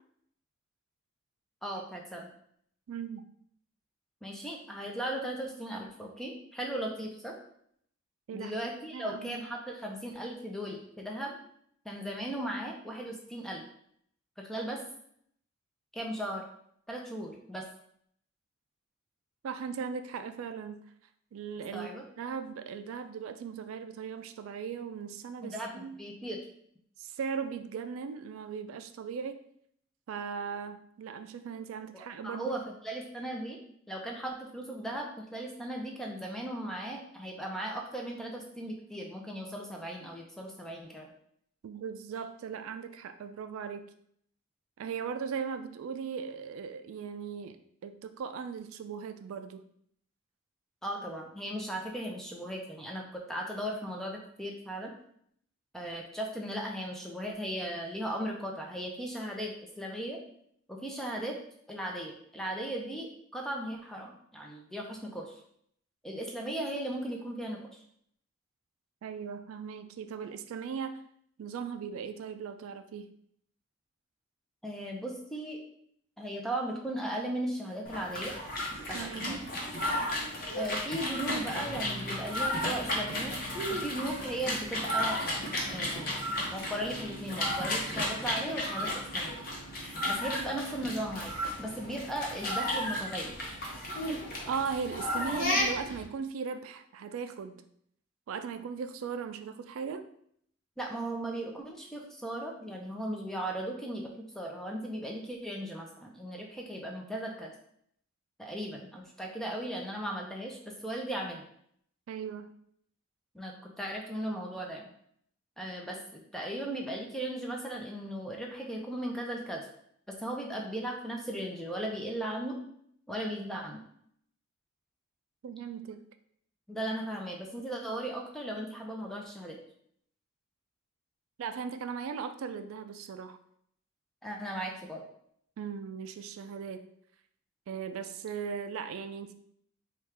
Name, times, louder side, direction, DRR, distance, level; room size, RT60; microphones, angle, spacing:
voice 1, 1.6-2.3 4.2-7.4 8.3-11.4 11.8-13.6 14.4-14.8 15.9-16.4 16.9-17.6 21.7-22.0 25.4-26.4 31.9-33.6 33.9-41.1 50.8-54.9 55.7-60.2 60.7-61.4 61.7-65.4 66.0-67.8 74.6-75.6 76.2-78.3 78.9-79.5 80.5-83.4 83.7-85.2 85.7-89.4 90.0-93.3 100.8-104.1 104.3-107.5 108.4-111.4 113.3-114.9 115.6-119.7 120.1-122.6 123.1-123.8 126.7-129.6 134.2-135.0, right 1 dB, ahead, 0 dB, 0.5 m, -37 dB
voice 2, 2.9-3.2 8.3-8.5 8.9-9.4 19.4-20.8 21.3-21.9 22.2-25.9 27.0-29.4 30.1-32.6 41.6-43.9 44.8-49.6 69.0-71.0 71.4-73.1 78.9-79.4 94.5-97.7 98.3-100.1 112.1-112.5 125.4-126.0 131.4-133.4 135.6-136.9 137.7-139.3, right 6 dB, 80° right, 9 dB, 0.3 m, -38 dB
swing and bottle shaking, 77.8-96.0, left 1 dB, 45° left, 0.9 m, -33 dB
4.4 x 2.4 x 3.3 m, 0.67 s
head